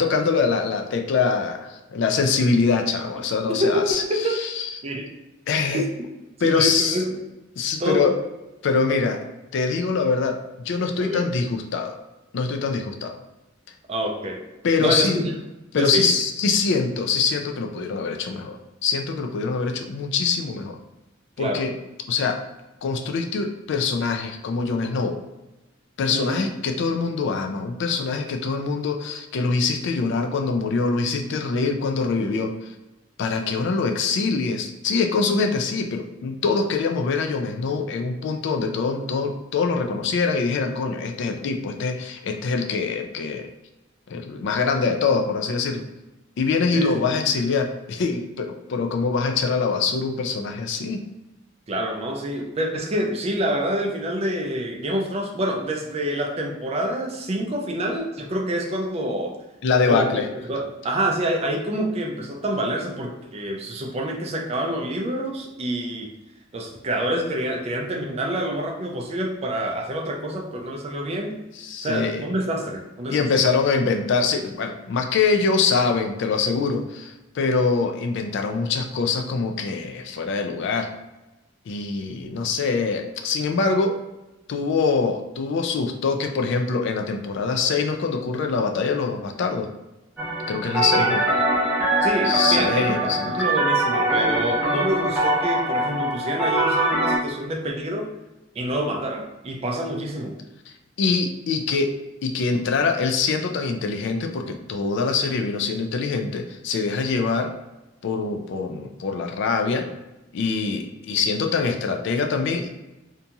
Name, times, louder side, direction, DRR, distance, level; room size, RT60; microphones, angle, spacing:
voice 1, 0.0-4.7 5.5-5.8 6.4-7.0 7.6-8.2 8.6-9.2 9.5-10.4 10.6-12.0 12.3-13.2 14.6-15.2 15.7-18.6 18.8-20.8 21.4-21.7 22.1-22.4 22.8-25.2 26.0-32.5 33.2-43.5 44.1-45.8 46.4-51.0 59.6-60.3 71.6-72.2 73.1-80.9 81.7-84.0 84.5-89.7 90.5-91.2 92.2-93.3 101.0-101.9 102.2-107.5 108.0-109.9 110.3-112.7, left 4 dB, 65° left, 4 dB, 0.3 m, -24 dB
voice 2, 3.5-4.4 4.8-5.1 5.7-5.9 6.4-7.2 7.8-8.2 11.0-11.3 13.9-14.4 14.8-15.3 15.7-16.1 21.4-21.6 26.1-26.4 46.7-47.0 51.7-59.4 59.9-66.1 66.5-71.4 71.8-73.2 91.0-91.2 92.0-98.1 98.6-100.4, right 1 dB, 30° right, 1 dB, 0.4 m, -27 dB
sound 1, 90.2-97.2, right 1 dB, 10° right, 0.8 m, -22 dB
2.8 x 2.6 x 2.3 m, 1.0 s
head